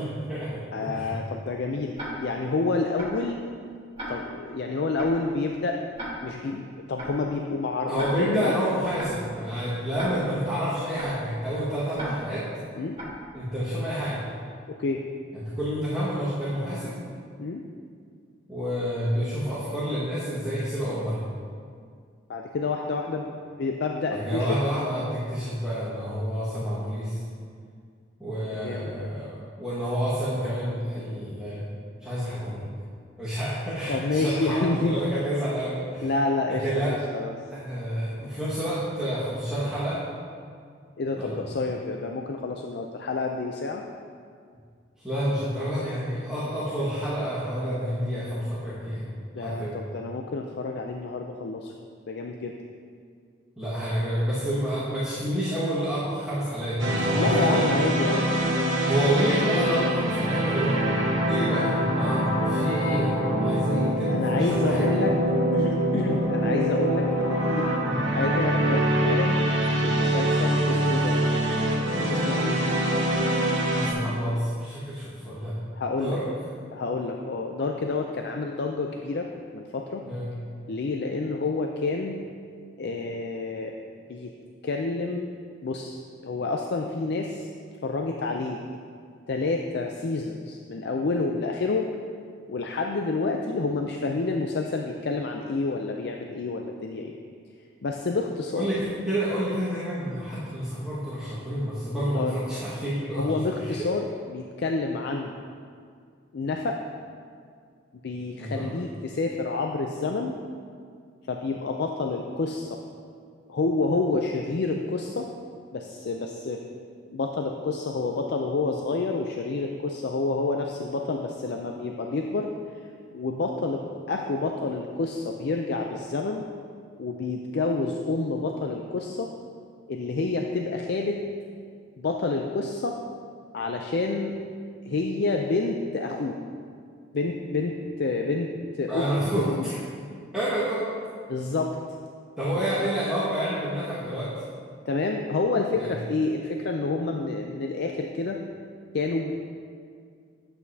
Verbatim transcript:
آه طب ده جميل، يعني هو الاول، طب يعني هو الاول بيبدا مش بي... طب هما بيبقوا هو معرفين. بيبدأ إن هو محاسب، يعني لا ما أنت ما بتعرفش أي حاجة، أنت أول تلات أربع حلقات مم؟ أنت مش فاهم أي حاجة، اوكي. أنت كل اللي أنت فاهمه إن هو شغال محاسب مم؟ وبيشوف أفكار للناس إزاي يسرقوا أموالهم. بعد كده واحده واحده ب... ببدا بعد كده اكتشف. واحدة واحدة بتكتشف بقى إن هو أصلا مع البوليس و... جامد. وإن هو أصلا كمان ال... مش عايز أحرقهولك، مش ع- طب مش عايز ماشي يعني. أحرقهولك هتزعل أوي. لا لا، لكن قشطه لا، ماشي خلاص. آه، وفي نفس الوقت خمستاشر حلقة. ايه ده؟ طب ده قصير كده، ده ممكن اخلصه النهارده. الحلقه قد ايه؟ ساعه؟ لا مش الدرجة دي، يعني أ- أطول حلقة حوالي أربعين دقيقة خمسة وأربعين دقيقة ده حرفيا. طب ده انا ممكن اتفرج عليه النهارده اخلصه، ده جامد جدا. لا هيعجبك، بس ما, ما تشتمنيش أول أربع خمس حلقات. لا يا عم عادي عادي. هو ليه بقى أول خمس حلقات دول؟ إيه بقى؟ آه في إيه؟ عايزين إيه كده؟ انا في عايز اقول شوية. لك انا عايز اقول لك ان دي حاجه جديده في مسلسل اسمه ذا. تسمع عنه؟ أسمع عنه بس مش فاكر شفته ولا لأ. هقول لك دارك؟ هقول لك اه دارك دوت كان عامل ضجه كبيره من فتره. آه. ليه؟ لان هو كان آه بيتكلم. بص، هو اصلا في ناس اتفرجت عليه ثلاثة سيزونز من اولهم لاخرهم، ولحد دلوقتي هم مش فاهمين المسلسل بيتكلم عن ايه ولا بيعمل ايه ولا الدنيا ايه. بس قول باختصار، لي كده، قول لي كده تقريبا حد من اصحابي برضه رشحولي، بس برضه ما طيب اتفرجتش عليه هو برضه. باختصار بيتكلم عن نفق اه. بيخليك تسافر عبر الزمن، فبيبقى بطل القصة هو هو شرير القصة. بس بس بطل القصة هو بطل وهو صغير، وشرير القصة هو هو نفس البطل بس لما بيبقى بيكبر. وبطل أخو بطل القصة بيرجع بالزمن وبيتجوز أم بطل القصة، اللي هي بتبقى خالة بطل القصة، علشان هي بنت أخوه، بنت بنت بنت أم انا أخوه. فهمت، انا فهمت. بالظبط. طب هو ايه ايه العلاقه يعني بالنفق دلوقتي؟ تمام. هو الفكرة في يعني إيه؟ الفكرة إن هما من, من الآخر كده كانوا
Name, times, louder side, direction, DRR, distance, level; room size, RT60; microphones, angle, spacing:
voice 1, 0.0-0.6 0.9-1.1 7.9-12.5 13.3-14.2 15.3-16.9 18.5-21.2 24.1-27.2 28.2-29.3 29.6-31.6 32.0-32.6 33.2-36.1 36.5-36.9 37.5-40.0 41.2-41.7 45.0-49.0 49.4-49.7 53.6-57.7 58.8-60.8 61.3-65.0 73.7-75.5 76.0-76.2 80.0-80.3 98.5-103.9 108.4-108.7 138.9-139.8 140.3-140.9 142.4-144.3 145.7-145.9, equal, 5° right, -13 dB, 1.6 m, -29 dB
voice 2, 0.7-3.4 4.1-5.8 6.2-8.5 12.8-13.0 14.7-15.0 17.4-17.6 22.3-24.6 28.5-29.1 33.9-34.9 36.0-37.3 41.0-43.8 49.3-51.7 52.1-52.6 57.1-58.3 60.0-60.1 62.1-62.3 64.1-65.1 65.5-67.7 68.0-69.4 69.8-71.2 72.1-72.6 75.7-76.2 76.7-80.0 80.7-82.2 82.8-83.8 84.1-84.3 84.6-85.3 85.6-86.0 86.2-87.5 87.8-88.6 89.3-91.9 92.5-97.1 97.8-98.7 102.1-102.4 103.1-105.3 106.3-106.8 108.0-110.3 111.3-112.8 113.5-115.3 115.7-116.6 117.1-122.5 123.1-126.4 127.0-129.3 129.9-131.2 132.0-133.0 133.5-134.3 134.8-136.4 137.1-138.5 138.7-139.7 141.3-141.8 142.8-142.9 144.9-148.4 148.9-149.3, left 3 dB, 60° left, 2 dB, 0.4 m, -28 dB
Tick-tock, 2.0-2.1 3.0-3.1 4.0-4.1 5.0-5.1 6.0-6.1 7.0-7.1 8.0-8.1 9.0-9.1 10.0-10.1 11.0-11.1 12.0-12.1 13.0-13.1, right 1 dB, 30° right, 1.8 m, -36 dB
sound 1, 56.8-73.9, right 1 dB, 85° right, 1.1 m, -24 dB
10.5 x 7.9 x 2.7 m, 2.2 s
head